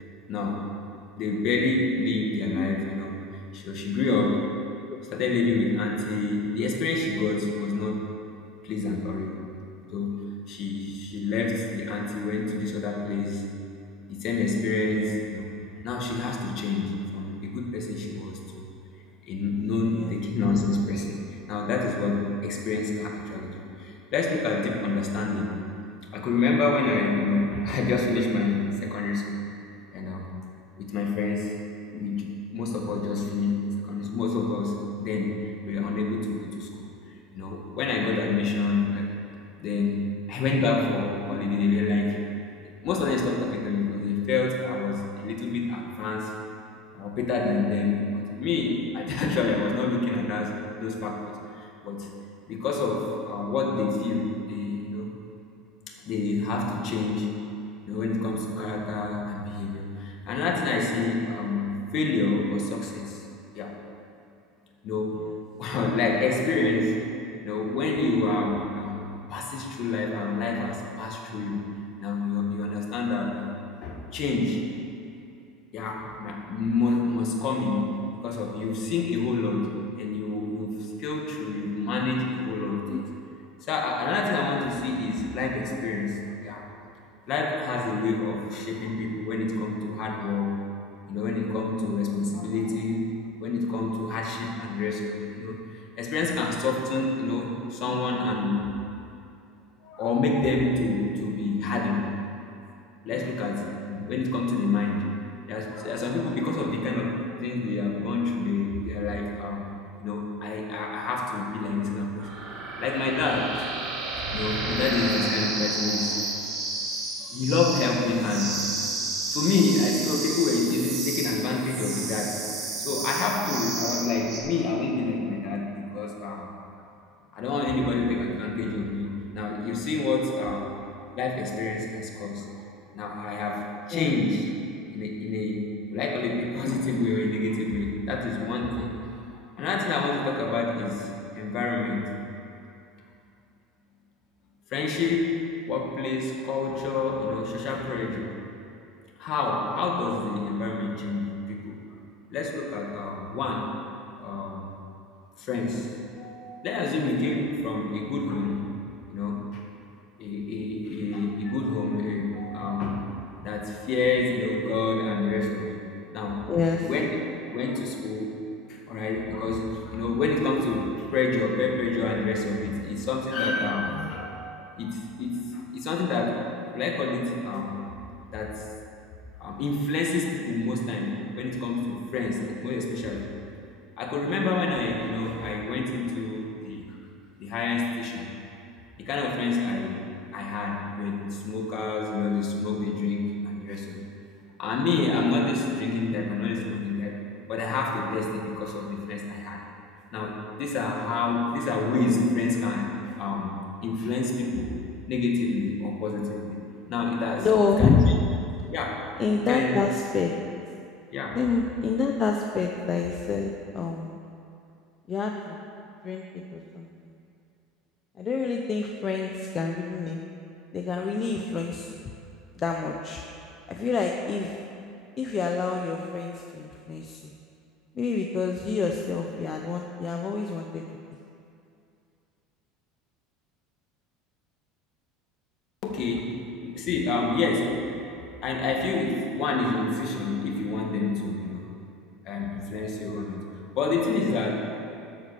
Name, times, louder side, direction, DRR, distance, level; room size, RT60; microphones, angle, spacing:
voice 1, 0.3-0.6 1.2-4.5 5.1-8.0 8.6-9.4 9.9-10.2 10.5-13.4 14.1-15.5 15.8-18.7 19.3-25.5 26.1-29.4 29.9-30.3 30.8-31.6 31.9-35.4 35.7-36.9 37.3-39.1 39.6-42.2 42.8-46.3 46.9-52.1 52.5-55.1 55.9-57.4 57.9-63.2 63.5-63.8 64.8-65.2 65.5-67.0 67.4-71.6 72.0-74.6 75.7-83.0 83.6-86.7 87.3-90.6 91.1-93.1 93.4-98.7 99.8-102.1 103.0-105.1 105.5-109.7 110.0-112.4 112.8-113.7 114.3-116.2 117.2-118.6 119.3-122.4 122.8-126.5 127.3-130.9 131.2-132.7 132.9-133.6 133.9-134.5 134.9-139.0 139.6-141.1 141.3-142.1 144.7-148.4 149.2-151.8 152.3-153.7 154.2-154.7 155.4-158.7 159.1-159.6 160.2-163.1 163.4-165.8 166.1-166.4 166.8-167.1 167.5-168.3 168.7-176.4 176.7-177.9 178.3-178.7 179.4-183.3 184.0-187.0 187.4-188.3 189.0-190.0 190.3-194.1 194.6-197.2 197.5-199.7 200.1-203.5 203.8-204.7 205.1-206.6 206.9-207.5 207.8-208.0 208.7-209.0 209.3-209.8 211.1-211.4 235.8-237.9 238.4-241.7 242.2-243.5 243.8-244.7, left 3 dB, 45° left, 0 dB, 2.1 m, -28 dB
voice 2, 19.8-20.1 65.2-65.4 82.9-83.0 85.7-85.8 103.1-103.3 128.3-128.4 133.9-134.2 147.8-147.9 166.5-166.9 207.4-208.1 209.2-210.4 211.3-214.2 215.1-215.6 216.0-217.1 218.2-220.2 220.7-222.0 222.6-223.2 223.7-224.6 225.2-227.3 227.9-230.8, left 5 dB, 25° left, 2 dB, 0.7 m, -27 dB
sound 1, 112.2-124.4, right 3 dB, 50° right, 2.6 m, -32 dB
12.0 x 8.3 x 6.9 m, 2.6 s
cardioid pair, 155°, 0 cm